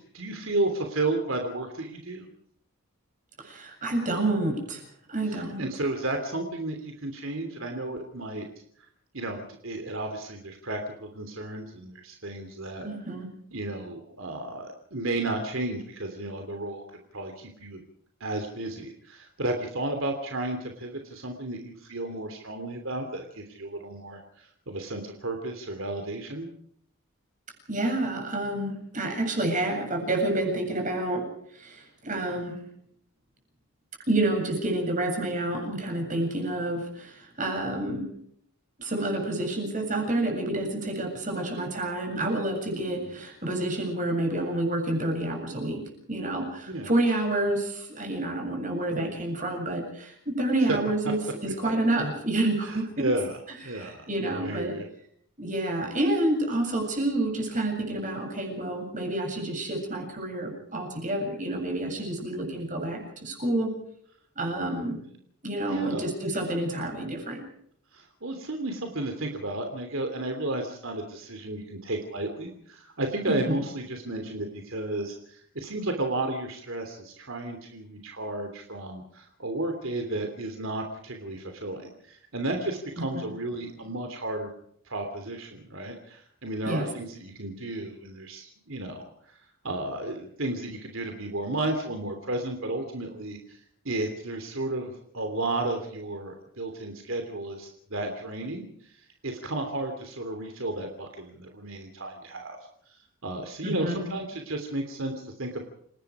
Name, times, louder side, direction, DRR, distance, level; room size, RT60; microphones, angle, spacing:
voice 1, 0.0-2.3 5.3-8.5 9.1-12.9 13.5-16.8 17.1-17.8 18.2-26.5 46.7-46.9 50.7-50.8 51.6-51.7 52.6-53.9 54.2-54.9 65.7-66.0 67.9-84.5 84.9-89.4 89.6-93.6 93.8-99.0 99.2-102.6 102.9-103.0 103.2-105.6, right 2 dB, 65° right, 5 dB, 3.1 m, -33 dB
voice 2, 3.4-5.7 12.8-13.3 27.7-31.3 31.5-32.6 34.1-38.1 38.8-45.8 46.1-53.1 53.7-54.7 55.4-63.7 64.4-65.0 65.4-67.4 73.3-73.6 83.0-83.3 86.6-86.8 103.6-104.0, right 1 dB, 35° right, 2 dB, 7.6 m, -29 dB
29.5 x 18.5 x 5.0 m, 0.67 s
head